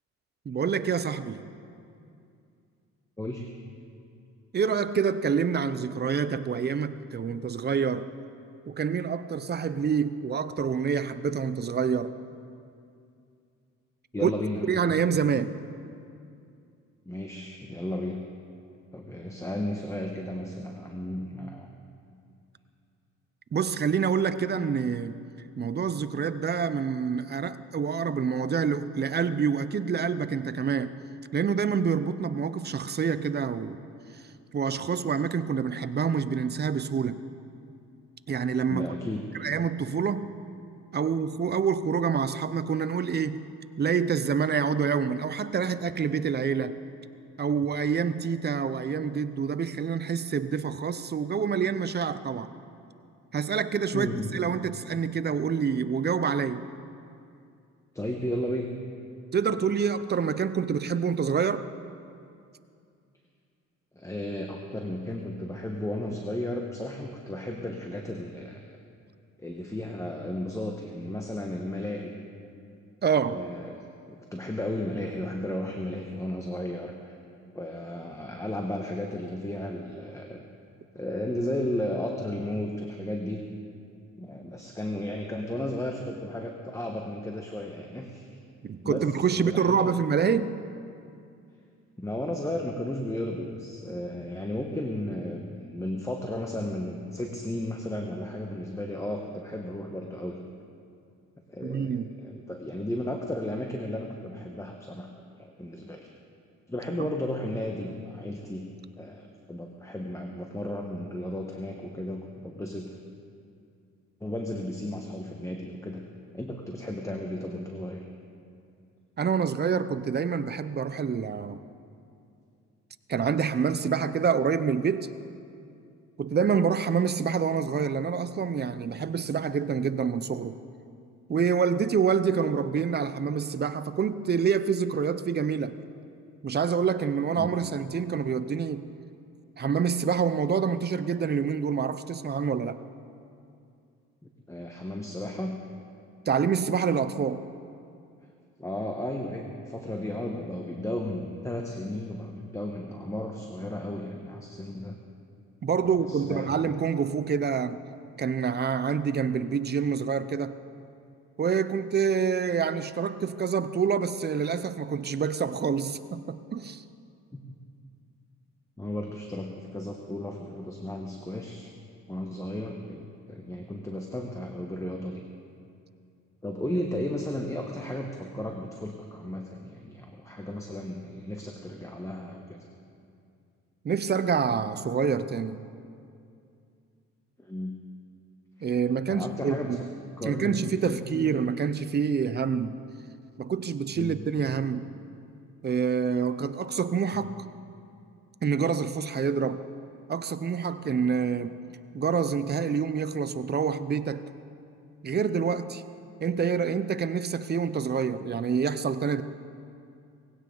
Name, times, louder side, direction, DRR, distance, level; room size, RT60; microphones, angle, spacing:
voice 1, 0.5-1.5 4.5-8.1 8.7-12.1 14.2-14.3 14.7-15.5 23.5-25.2 25.6-30.9 31.3-33.8 34.5-37.2 38.3-38.9 39.4-40.3 40.9-43.4 43.8-46.8 47.4-52.5 53.3-56.7 59.3-61.7 73.0-73.4 88.6-90.5 101.6-102.1 119.2-121.6 123.1-125.1 126.2-130.6 131.3-135.8 136.4-138.9 139.6-142.8 146.3-147.4 155.6-157.8 158.2-160.6 161.4-166.8 183.8-185.7 188.6-189.8 190.2-192.8 193.4-194.9 195.6-197.5 198.4-199.6 200.1-201.6 201.9-204.2 205.0-205.8 206.2-209.2, right 6 dB, 35° right, 13 dB, 0.6 m, -27 dB
voice 2, 3.2-3.5 14.1-14.8 17.0-18.2 18.9-21.7 38.7-39.2 53.9-54.3 57.9-58.8 63.9-68.8 69.4-72.2 73.3-73.7 74.1-77.2 77.5-80.4 80.9-83.4 84.2-88.4 88.8-90.0 92.0-100.4 101.5-105.1 105.4-106.1 106.7-108.7 109.0-113.0 114.2-116.0 116.3-118.0 137.4-137.6 144.2-145.6 148.6-155.0 155.8-156.8 167.3-167.4 168.8-171.7 172.1-175.2 176.4-182.7 187.4-187.8 188.6-188.7 189.1-189.7 190.2-191.3 193.9-194.3 197.1-197.3, left 1 dB, 10° left, 2 dB, 1.2 m, -34 dB
19.0 x 16.5 x 3.9 m, 2.4 s
cardioid pair, 90°, 30 cm